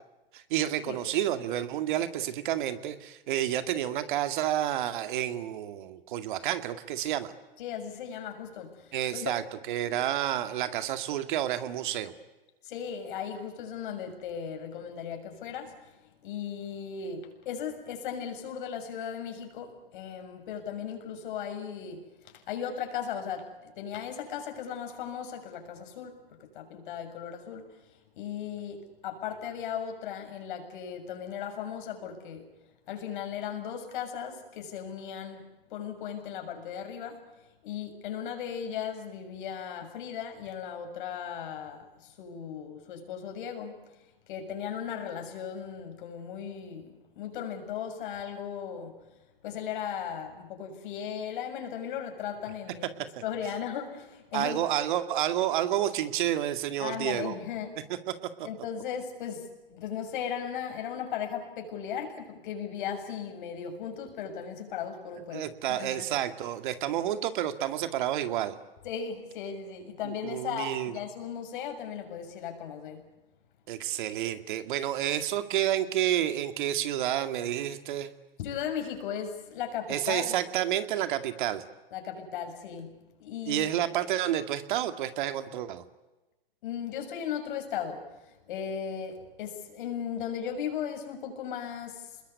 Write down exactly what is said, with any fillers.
y reconocido a nivel mundial específicamente. Ella tenía una casa en Coyoacán, creo que, es que se llama. Sí, así se llama justo. Donde, Exacto, que era la Casa Azul, que ahora es un museo. sí, ahí justo es en donde te recomendaría que fueras. Y eso es, está en el sur de la Ciudad de México, eh, pero también incluso hay, hay otra casa, o sea, tenía esa casa que es la más famosa, que es la Casa Azul, porque está pintada de color azul, y aparte había otra en la que también era famosa porque al final eran dos casas que se unían por un puente en la parte de arriba, y en una de ellas vivía Frida y en la otra su, su esposo Diego, que tenían una relación como muy, muy tormentosa, algo, pues él era un poco infiel, ay, bueno, también lo retratan en, en la historia, ¿no? Algo, algo, algo, algo bochinchero el señor Diego. Ándale. Entonces, pues, pues no sé, eran una, era una pareja peculiar que, que vivía así medio juntos, pero también separados por un puente. Está, exacto, estamos juntos, pero estamos separados igual. Sí, sí, sí, sí. Y también esa ya Mi, es un museo, también lo puedes ir a conocer. excelente. Bueno, ¿eso queda en qué, en qué ciudad me dijiste? Ciudad de México es la Esa es capital, exactamente en la capital. la capital, sí. ¿Y es Y la parte donde tú estás o tú estás en otro lado? mm, yo estoy en otro estado. Eh, es, en donde yo vivo es un poco más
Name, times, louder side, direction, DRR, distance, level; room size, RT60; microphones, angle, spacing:
voice 1, 0.3-7.3 8.9-12.1 54.3-57.4 58.1-58.2 65.3-68.6 70.1-70.9 73.7-78.1 79.9-81.6 83.5-85.8, right 12 dB, 55° right, 9 dB, 2.2 m, -30 dB
voice 2, 7.6-9.4 12.6-32.5 32.9-37.2 37.6-49.0 49.4-52.9 53.2-54.7 56.8-57.7 58.4-66.0 68.8-73.0 78.4-80.4 81.9-83.7 86.6-92.2, left 8 dB, 60° left, 5 dB, 7.0 m, -37 dB
28.5 x 21.5 x 8.3 m, 1.1 s
hypercardioid pair, 115°, 29 cm